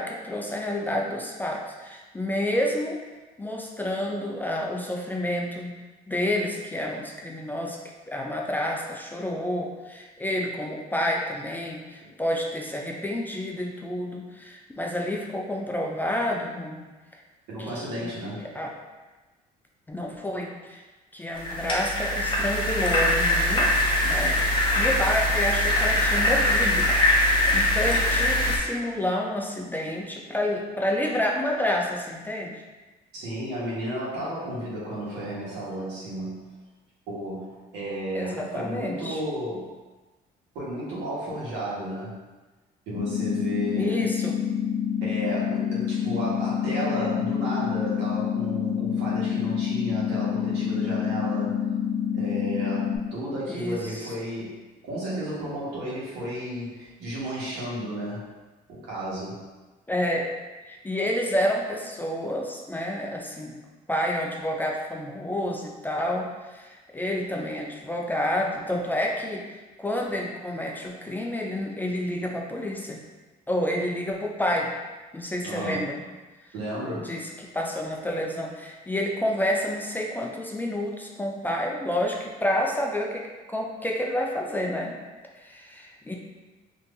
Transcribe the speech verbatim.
que trouxe a realidade dos fatos, mesmo mostrando uh, o sofrimento deles, que eram os criminosos, que a madrasta chorou, ele como pai também pode ter se arrependido e tudo, mas ali ficou comprovado... Não foi um acidente, né? A, não foi, que a madrasta estrangulou a menina, né? E o pai achou que ela tinha morrido. Então ele tinha que simular um acidente para livrar a madrasta, você entende? Sim, a menina ela estava com vida quando foi arremessada lá de cima. Tipo, é, Exatamente. Foi muito, foi muito mal forjado, né? De você ver. Isso. É, tipo, a, a tela do nada estava com, com falhas que não tinha, a tela protetiva da janela. É, tudo aquilo ali foi. Com certeza o promotor ele foi desmanchando, né, o caso. É, e eles eram pessoas, né, assim, o pai é um advogado famoso e tal, ele também é advogado, tanto é que quando ele comete o crime, ele, ele liga para a polícia, ou ele liga para o pai, não sei se você ah, lembra. Lembro. Diz que passou na televisão. E ele conversa não sei quantos minutos com o pai, lógico, para saber o que, o que, que ele vai fazer, né. E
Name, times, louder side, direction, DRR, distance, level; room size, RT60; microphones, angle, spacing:
voice 1, 0.0-3.0 3.4-5.7 6.1-7.8 8.1-16.8 18.0-18.7 19.9-20.8 21.1-23.7 24.0-26.9 27.3-32.6 38.1-39.2 43.8-44.3 53.5-54.0 59.9-60.3 60.7-63.6 63.9-73.0 73.5-74.7 75.1-76.0 76.9-83.2 83.5-85.0 85.4-86.2, left 1 dB, 10° left, 0 dB, 0.4 m, -29 dB
voice 2, 17.5-18.5 33.1-36.4 37.1-39.7 40.5-42.2 42.9-44.1 45.0-51.6 52.1-54.5 54.8-58.3 58.7-59.4 75.4-75.9 76.5-77.1, right 1 dB, 90° right, -7 dB, 1.3 m, -33 dB
sound 1, 21.4-28.6, left 1 dB, 30° left, 0.7 m, -22 dB
sound 2, 43.0-53.0, left 8 dB, 85° left, 0.5 m, -27 dB
3.6 x 2.8 x 2.5 m, 1.2 s
cardioid pair, 110°, 17 cm